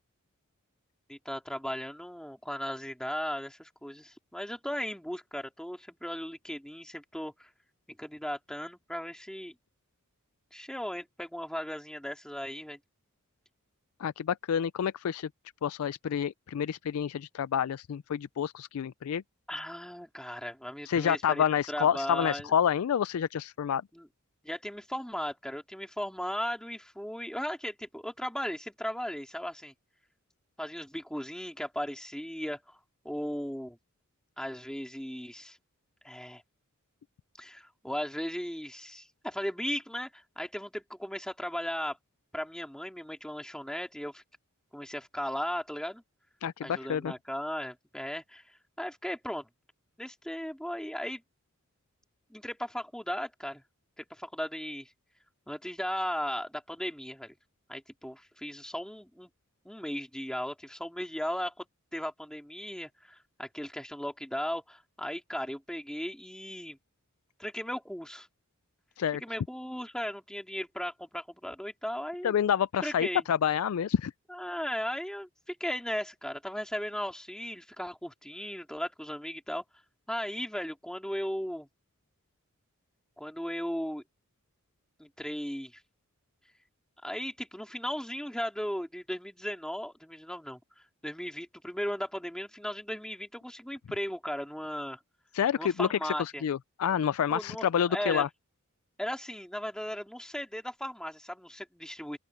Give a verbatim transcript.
De estar trabalhando com análise de dados, essas coisas. Mas eu tô aí em busca, cara. Tô sempre olho o LinkedIn, sempre tô me candidatando pra ver se, se eu entro, pego uma vagazinha dessas aí, velho. Ah, que bacana. E como é que foi, se- tipo, a sua experi- primeira experiência de trabalho, assim? Foi de boas, conseguiu um emprego? Ah, cara, a minha Você já primeira estava experiência na de escola, estava na trabalho. escola ainda ou você já tinha se formado? Já tinha me formado, cara. Eu tinha me formado e fui. Olha que, tipo, eu trabalhei, sempre trabalhei, sabe assim? Fazia uns bicozinhos que aparecia, ou às vezes. É, ou às vezes. É, fazia bico, né? Aí teve um tempo que eu comecei a trabalhar pra minha mãe. Minha mãe tinha uma lanchonete e eu fi- comecei a ficar lá, tá ligado? Ah, que Ajudando bacana. na casa. É. Aí fiquei pronto. Nesse tempo aí. Aí entrei pra faculdade, cara. Entrei pra faculdade antes da, da pandemia, velho. Aí, tipo, fiz só um, um, um mês de aula. Tive só um mês de aula quando teve a pandemia, aquele questão do lockdown. Aí, cara, eu peguei e tranquei meu curso. Tranquei Certo. meu curso, é, não tinha dinheiro pra comprar computador e tal. E Aí, também não dava pra sair pra tranquei. trabalhar mesmo. Ah, aí eu fiquei nessa, cara. Eu tava recebendo auxílio, ficava curtindo, tô lá com os amigos e tal. Aí, velho, quando eu. Quando eu entrei. Aí, tipo, no finalzinho já do, de dois mil e dezenove, dois mil e dezenove não, dois mil e vinte, no primeiro ano da pandemia, no finalzinho de dois mil e vinte eu consegui um emprego, cara, numa, Sério? numa Que, no que que você farmácia. conseguiu? Ah, numa No, farmácia você numa, trabalhou do que era, lá? era assim, na verdade era no C D da farmácia, sabe, no centro de distribuição.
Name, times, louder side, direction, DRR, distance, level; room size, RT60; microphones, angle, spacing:
voice 1, 1.1-7.5 8.0-9.5 10.5-12.8 19.5-22.5 23.9-24.1 24.4-29.7 30.6-32.8 33.0-33.8 34.4-35.6 36.0-36.4 37.4-42.0 42.3-44.2 44.7-46.0 46.6-48.4 48.8-49.5 50.0-51.2 52.3-53.6 54.1-54.9 55.5-57.3 57.7-59.3 59.6-61.6 61.9-66.8 67.4-68.3 69.2-72.3 72.8-73.2 74.3-79.6 80.1-81.7 83.2-84.0 85.0-85.8 87.0-90.6 91.0-95.0 95.6-96.4 97.3-98.3 99.0-102.2, equal, 5° left, 2.8 m, -36 dB
voice 2, 14.0-15.3 15.6-19.2 20.9-23.8 46.4-47.1 69.0-69.2 72.2-74.1 95.3-98.3, left 8 dB, 90° left, 0.4 m, -28 dB
open air
head